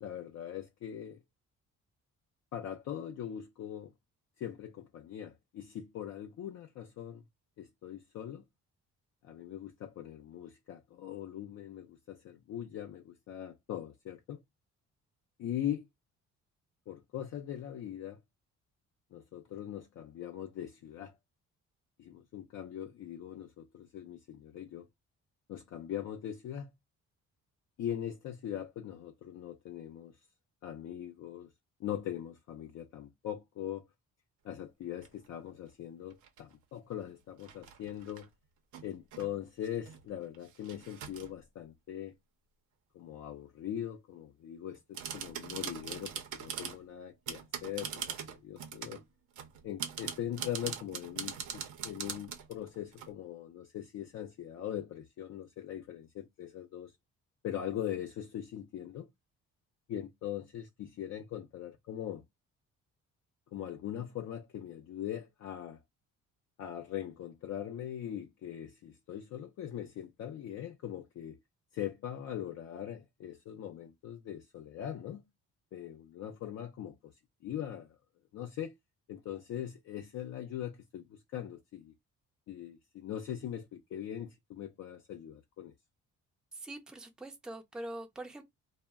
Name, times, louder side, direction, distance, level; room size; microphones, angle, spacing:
voice 1, 0.0-1.2 2.5-3.9 4.4-7.2 7.6-8.5 9.2-14.4 15.4-15.9 16.9-18.2 19.1-21.1 22.0-24.9 25.5-26.7 27.8-30.2 30.6-31.5 31.8-33.9 34.4-38.3 38.8-42.1 42.9-49.0 49.6-56.9 57.4-59.1 59.9-62.2 63.5-65.8 66.6-71.4 71.7-75.3 75.7-77.1 77.4-77.9 78.3-78.7 79.1-81.9 82.5-85.7, left 11 dB, 60° left, 0.5 m, -41 dB
sound 1, 35.0-35.3 36.1-36.4 37.4-38.3 38.7-39.3 39.6-41.3 44.7-46.8 47.3-49.1 49.4-53.1, right 8 dB, 85° right, 0.6 m, -42 dB
voice 2, 86.5-88.4, right 1 dB, ahead, 0.5 m, -43 dB
2.1 x 2.1 x 3.4 m
cardioid pair, 90°, 30 cm